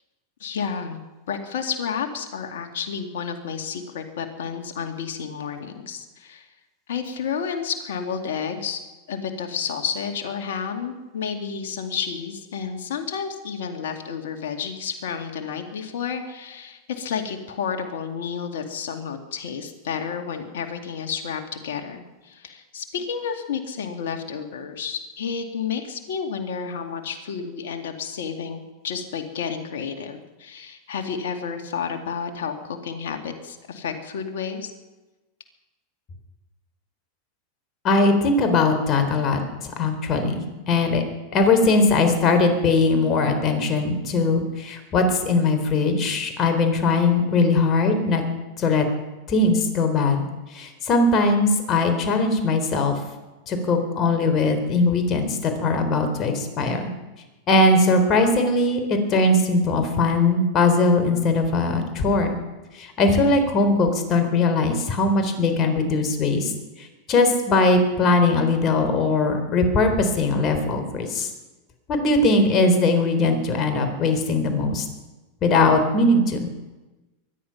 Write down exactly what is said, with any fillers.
Yeah, breakfast wraps are actually one of my secret weapons on busy mornings. I throw in scrambled eggs, a bit of sausage or ham, maybe some cheese, and sometimes even leftover veggies from the night before. It's like a portable meal that somehow tastes better when everything is wrapped together. Speaking of mixing leftovers, it makes me wonder how much food we end up saving just by getting creative. Have you ever thought about how cooking habits affect food waste? I think about that a lot, actually. And ever since I started paying more attention to what's in my fridge, I've been trying really hard not to let things go bad. Sometimes I challenge myself to cook only with ingredients that are about to expire. And surprisingly, it turns into a fun puzzle instead of a chore. I feel like home cooks don't realize how much they can reduce waste just by planning a little or repurposing leftovers. What do you think is the ingredient you end up wasting the most without meaning to?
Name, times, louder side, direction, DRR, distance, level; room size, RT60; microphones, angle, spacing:
voice 1, 0.4-1.0 1.3-6.5 6.9-8.8 9.1-34.7, left 6 dB, 75° left, 5 dB, 2.3 m, -31 dB
voice 2, 37.8-39.4 39.8-41.0 41.3-48.2 48.6-48.9 49.3-50.2 50.5-53.0 53.5-56.9 57.5-62.4 62.7-66.5 66.8-71.3 71.9-74.9 75.4-76.5, left 3 dB, 40° left, 6 dB, 3.7 m, -20 dB
23.5 x 10.5 x 5.9 m, 1.1 s
hypercardioid pair, 105°, 0 cm